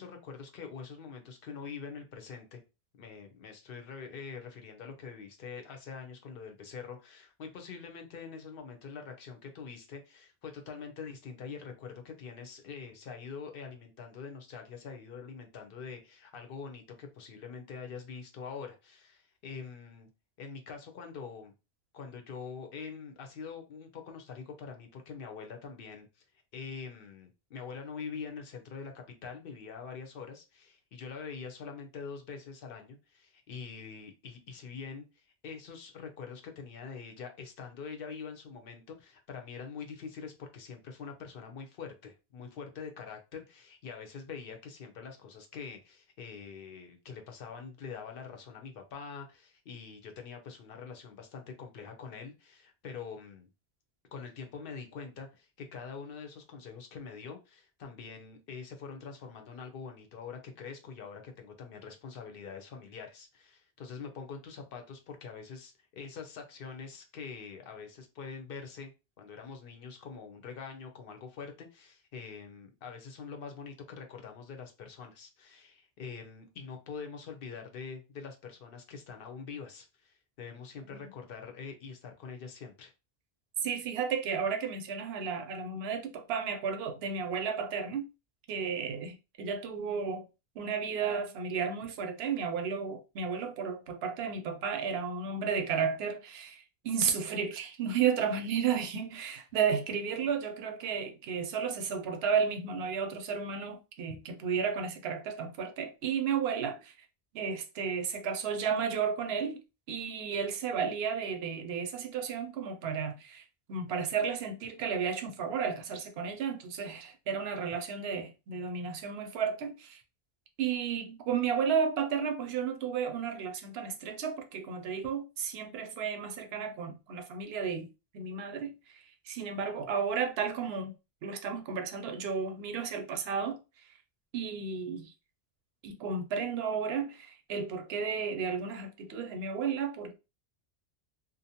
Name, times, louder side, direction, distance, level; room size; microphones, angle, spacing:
voice 1, 0.0-2.6 2.9-20.1 20.4-21.5 21.9-26.2 26.5-53.5 54.1-68.9 69.2-82.9 104.1-104.2, left 5 dB, 65° left, 0.8 m, -44 dB
voice 2, 83.6-88.0 88.5-90.2 90.6-106.9 107.3-109.6 109.9-120.0 120.6-127.9 128.1-130.9 131.2-133.6 134.3-135.1 135.8-140.2, right 6 dB, 80° right, 0.8 m, -33 dB
2.5 x 2.1 x 2.7 m
omnidirectional pair, 1.0 m